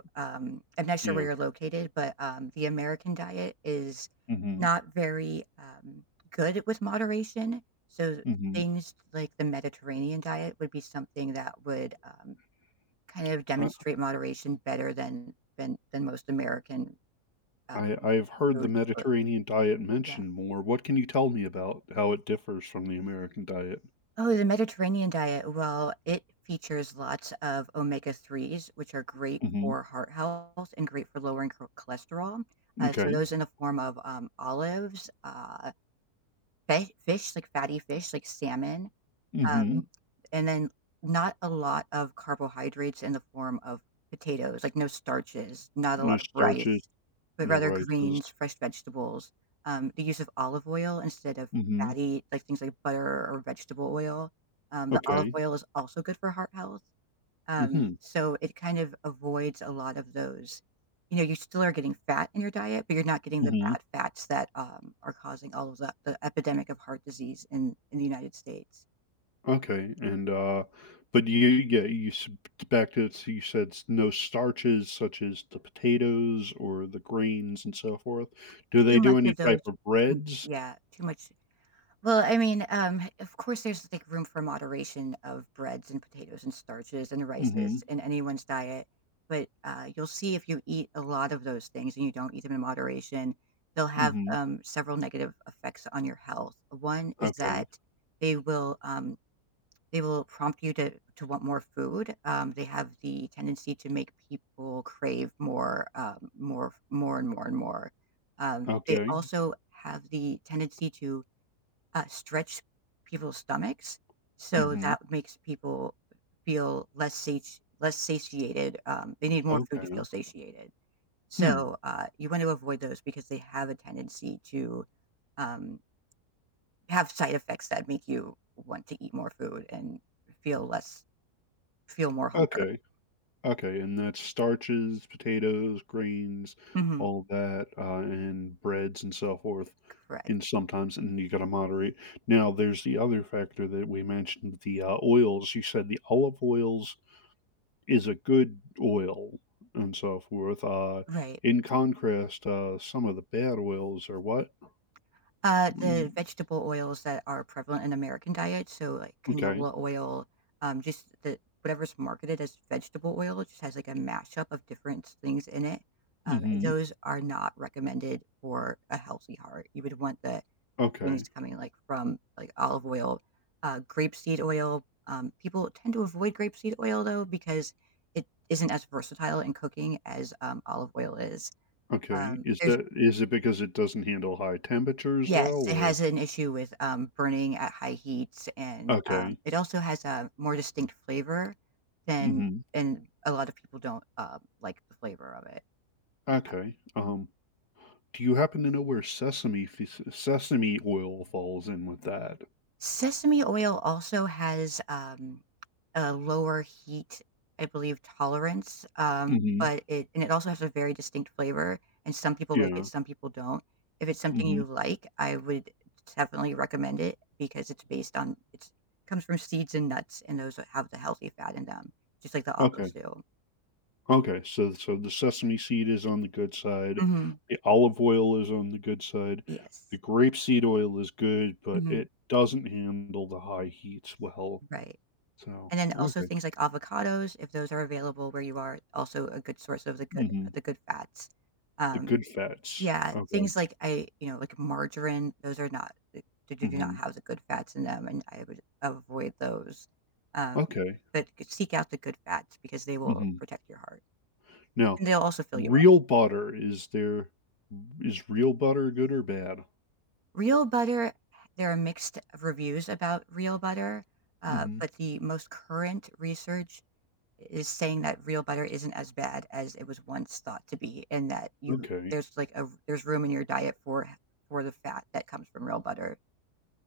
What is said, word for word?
um, I'm not sure where Yeah. you're located, but um, the American diet is Mhm. not very um, good with moderation. So Mhm. things like the Mediterranean diet would be something that would um, kind of Uh, demonstrate moderation better than than, than most American I um, I've heard the foods. Or, Mediterranean diet yeah. mentioned more. What can you tell me about how it differs from the American diet? Oh, the Mediterranean diet, well, it features lots of omega threes, which are great Mhm. for heart health and great for lowering cho cholesterol. Uh, so Okay. those in the form of, um, olives, uh, fe fish, like fatty fish, like salmon, Mhm. um, and then not a lot of carbohydrates in the form of potatoes, like no starches, not a No lot of starches, rice, but no rather rices. greens, fresh vegetables, um, the use of olive oil instead of Mhm. fatty, like things like butter or vegetable oil. Um, the olive Okay. oil is also good for heart health. Um, Mhm. so it kind of avoids a lot of those. You know, you still are getting fat in your diet, but you're not getting the Mhm. bad fats that um, are causing all of the, the epidemic of heart disease in, in the United States. Okay, and, uh, but you yeah, you s back to so you said s no starches such as the potatoes or the grains and so forth. Do they Too do much any of those. type of Mm, breads? yeah, too much. Well, I mean, um, of course, there's like room for moderation of breads and potatoes and starches and rices Mhm. in anyone's diet. But uh, you'll see if you eat a lot of those things and you don't eat them in moderation, they'll have Mhm. um, several negative effects on your health. One is Okay. that they will um, they will prompt you to to want more food. Um, they have the tendency to make people crave more, um, more, more, and more and more. Um, they Okay. also have the tendency to uh, stretch people's stomachs, so Mhm. that makes people feel less sati less satiated, um, they need more food to Okay. feel satiated. Hmm. So, uh, you want to avoid those because they have a tendency to, um, have side effects that make you want to eat more food and feel less feel more hunger. Okay. Okay, and that's starches, potatoes, grains, Mhm. all that, uh, and breads and so forth, Correct. and sometimes and you gotta moderate. Now, there's the other factor that we mentioned, the, uh, oils. You said the olive oils is a good oil and so forth, uh, Right. in contrast, uh, some of the bad oils are what? Uh, the Mm, vegetable oils that are prevalent in American diet, so like okay. canola oil, um, just the whatever's marketed as vegetable oil, it just has like a mashup of different things in it. Um, Mhm. those are not recommended for a healthy heart. You would want the things Okay. coming like from like olive oil, uh, grapeseed oil. Um, people tend to avoid grapeseed oil though because it isn't as versatile in cooking as um, olive oil is. Okay. Um, Is there's that is it because it doesn't handle high temperatures Yes, well, it or has an issue with, um, burning at high heats, and, um, Okay. it also has a more distinct flavor than Mhm. and a lot of people don't, um, like the flavor of it. Okay. Um, do you happen to know where sesame f sesame oil falls in with that? Sesame oil also has, um, a lower heat, I believe, tolerance, um, Mhm. but it and it also has a very distinct flavor, and some people like it, Yeah. some people don't. If it's something Mhm. you like, I would definitely recommend it because it's based on it's comes from seeds and nuts, and those have the healthy fat in them, just like the Okay. olives do. Okay. So so the sesame seed is on the good side. Mhm. The olive oil is on the good side. The Yes. grapeseed oil is good, but Mhm. it doesn't handle the high heats well. Right. So, And then also okay. things like avocados, if those are available where you are, also a good source of the good Mhm. the good fats. The Um, good fats. yeah, Okay. things like I you know, like margarine, those are not they they do not Mhm. have the good fats in them, and I would avoid those. Um, Okay. but seek out the good fats because they will Mhm. protect your heart, Now, and they'll also fill you up. real butter, is there is real butter good or bad? Real butter, there are mixed reviews about real butter, uh, Mhm. but the most current research is saying that real butter isn't as bad as it was once thought to be, and that you Okay. there's like a there's room in your diet for for the fat that comes from real butter.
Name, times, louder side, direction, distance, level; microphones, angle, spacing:
voice 1, 0.0-4.1 4.6-6.0 6.3-7.6 7.9-8.2 8.5-12.4 13.1-15.3 15.6-16.9 17.7-17.8 18.5-19.0 20.1-20.2 24.2-26.2 26.5-31.5 31.9-32.4 32.8-35.7 36.7-38.9 39.4-39.8 40.3-40.7 41.0-43.8 44.2-46.6 47.4-49.3 49.6-51.5 51.8-54.3 54.7-56.8 57.5-57.8 58.1-60.6 61.1-68.6 78.9-79.6 80.1-80.2 80.5-81.3 82.0-88.8 89.3-93.3 93.8-95.3 95.6-97.6 98.2-99.2 99.9-104.1 104.6-107.9 108.4-111.2 111.9-112.6 113.1-114.0 114.4-115.9 116.5-120.7 121.3-124.8 125.4-125.8 126.9-128.3 128.6-130.0 130.4-131.0 131.9-132.6 136.7-137.1 140.1-140.2 151.1-151.4 155.4-160.2 160.6-161.4 161.6-164.6 164.8-165.8 166.3-170.4 171.0-173.2 173.6-174.8 175.1-177.7 178.1-178.2 178.5-181.5 182.1-182.7 185.3-191.5 192.1-192.4 192.7-194.7 195.0-195.6 202.8-205.4 205.9-207.2 207.6-211.8 212.1-212.7 212.9-213.6 214.0-215.6 216.2-218.4 219.1-221.9 222.2-222.7 227.0-227.4 229.5-229.6 231.7-232.0 234.7-234.9 235.7-240.2 240.7-241.3 241.8-242.1 242.8-245.9 246.5-249.8 250.3-250.6 251.1-252.4 252.7-253.2 253.7-254.0 255.0-255.8 260.3-264.0 264.4-266.8 267.4-271.9 272.1-274.2 274.5-276.2, right 4 dB, 65° right, 3.3 m, -32 dB
voice 2, 4.3-4.7 8.2-8.6 13.6-13.7 17.7-23.8 29.4-29.8 32.8-33.2 39.3-39.8 46.0-46.8 47.4-48.2 51.5-52.0 54.9-55.3 57.6-58.0 63.4-63.8 69.4-72.4 72.7-80.5 87.4-87.8 94.0-94.4 97.2-97.6 108.7-109.2 114.6-114.9 119.5-120.0 121.4-121.6 132.3-132.8 133.4-139.7 140.3-146.9 147.9-149.4 149.7-151.1 151.4-154.5 155.8-156.1 159.3-159.7 166.3-166.7 170.8-171.2 181.9-185.9 188.9-189.3 192.2-192.6 196.3-197.3 197.8-202.4 209.3-209.7 212.5-212.9 214.3-214.6 222.6-222.9 224.1-227.0 227.6-229.6 230.0-234.6 235.5-236.3 240.1-240.5 242.1-242.9 243.1-243.5 246.6-247.0 250.6-251.0 253.0-253.4 254.5-255.0 255.6-257.3 257.7-259.6 264.5-264.8 271.7-272.1, left 3 dB, 80° left, 4.5 m, -28 dB
omnidirectional pair, 1.7 m